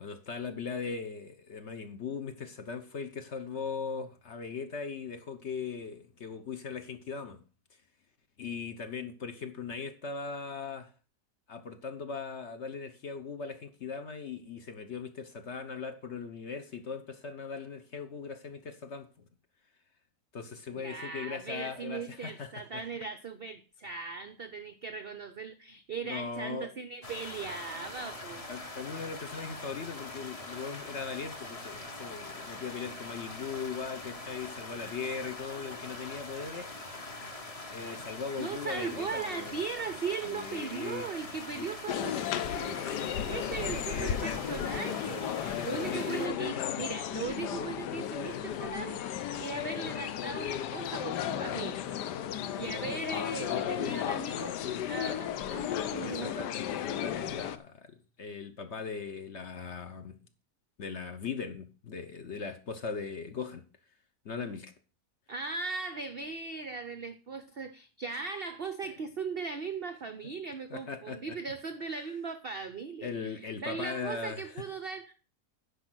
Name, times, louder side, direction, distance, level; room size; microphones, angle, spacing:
voice 1, 0.0-7.4 8.4-10.9 11.5-19.3 20.3-22.8 26.0-26.7 28.5-36.7 37.7-39.5 40.2-41.1 41.5-41.7 42.9-44.4 45.4-46.9 48.2-48.4 52.7-53.0 53.4-54.0 55.8-60.2 60.8-63.6 64.2-64.7 70.7-71.4 73.0-74.7, left 5 dB, 50° left, 1.0 m, -39 dB
voice 2, 20.7-28.5 38.4-42.2 42.5-51.8 52.6-56.4 65.3-75.1, right 5 dB, 60° right, 0.6 m, -38 dB
sound 1, 27.0-46.3, left 2 dB, 25° left, 1.1 m, -43 dB
train station outdoor platform birds people, 41.9-57.6, left 10 dB, 75° left, 1.3 m, -34 dB
9.9 x 5.7 x 6.2 m
omnidirectional pair, 1.8 m